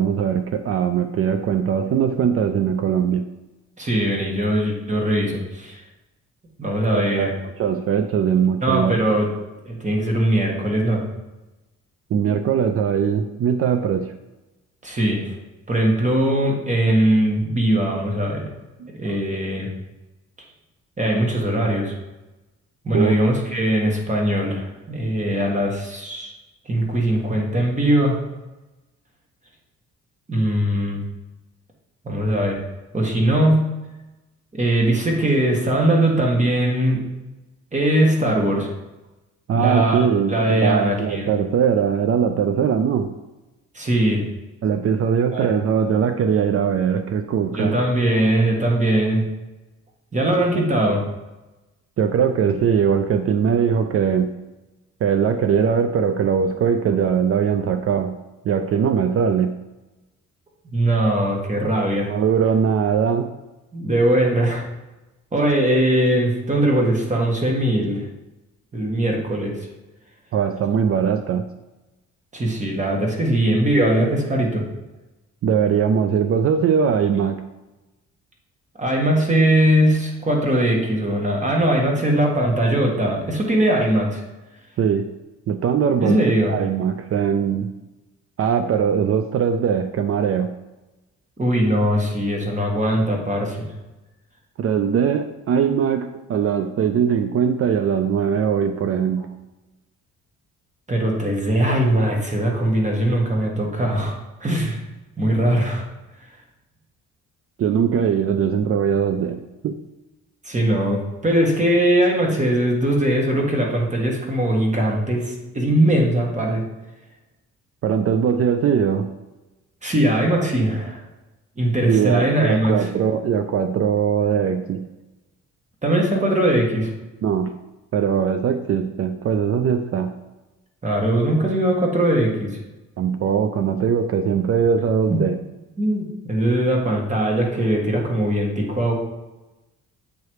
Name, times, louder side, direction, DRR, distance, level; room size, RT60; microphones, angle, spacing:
voice 1, 0.0-3.3 6.9-9.0 12.1-14.1 22.9-23.2 39.5-43.1 44.6-47.8 50.5-50.7 52.0-54.3 55.0-58.2 58.4-59.5 62.1-63.3 70.3-71.5 75.4-77.4 84.8-85.1 85.5-86.2 86.5-87.7 88.4-90.5 94.6-99.3 107.6-109.8 117.8-119.1 121.9-124.8 127.2-127.5 127.9-130.1 133.0-135.3, right 7 dB, 50° right, 8 dB, 0.5 m, -21 dB
voice 2, 3.8-5.8 6.6-7.3 8.6-9.3 9.6-11.1 14.8-15.3 15.7-18.5 18.9-19.7 21.0-21.9 22.8-26.3 26.6-28.2 30.3-31.0 32.0-32.6 32.9-33.7 34.5-37.0 37.7-38.7 39.5-41.3 43.7-44.2 45.3-45.5 47.5-49.2 50.1-51.0 60.7-62.1 63.7-64.6 65.3-68.0 68.7-69.6 72.3-74.6 78.8-84.2 86.0-86.5 91.4-93.7 100.9-104.1 104.4-104.8 105.2-105.8 110.4-116.6 119.8-121.0 121.6-122.9 125.8-126.9 130.8-132.6 135.1-135.2 135.8-138.9, right 1 dB, 25° right, -1 dB, 1.7 m, -20 dB
8.1 x 3.3 x 4.6 m, 1.1 s
cardioid pair, 90°, 30 cm